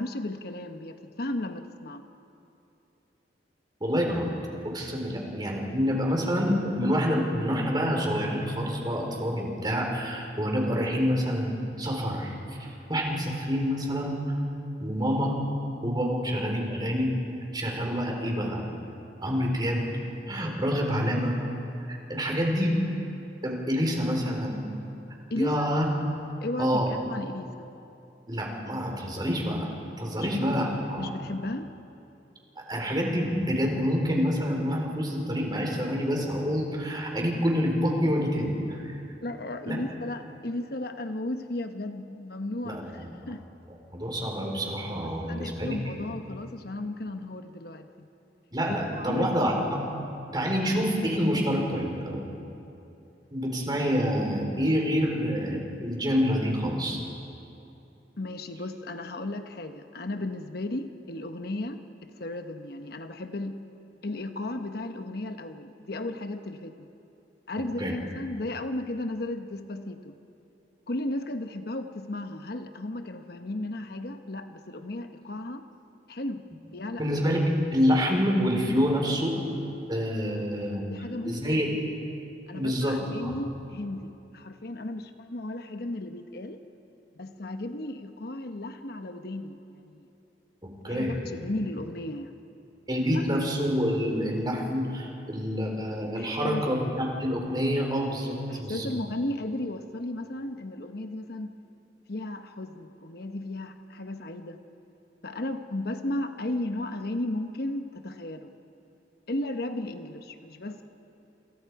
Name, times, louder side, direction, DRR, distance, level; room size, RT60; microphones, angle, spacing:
voice 1, 0.0-2.0 25.3-25.7 26.4-27.7 30.1-30.3 31.0-31.7 39.2-43.4 45.0-48.1 48.6-49.5 58.2-63.6 64.0-66.9 67.5-70.1 70.9-75.6 76.1-77.3 80.3-80.4 80.9-81.8 82.5-86.6 87.2-90.1 90.9-92.3 93.1-93.3 96.2-96.6 98.5-101.6 102.1-104.6 105.2-108.5 109.3-110.8, left 1 dB, 60° left, 7 dB, 1.1 m, -35 dB
voice 2, 3.8-4.3 4.6-11.5 11.8-14.2 14.8-15.3 15.8-17.1 17.5-18.6 19.2-19.9 20.3-21.3 21.9-22.7 23.4-24.6 25.4-25.9 26.6-26.9 28.3-29.7 30.0-31.1 32.6-39.0 39.7-39.8 42.6-43.0 43.9-45.8 48.5-49.8 50.3-52.2 53.3-57.0 67.8-67.9 77.0-77.4 77.7-79.4 79.9-80.8 81.2-81.7 82.6-83.3 90.8-91.2 92.9-98.9, equal, 25° right, 0 dB, 4.2 m, -27 dB
28.0 x 26.5 x 4.9 m, 2.8 s
head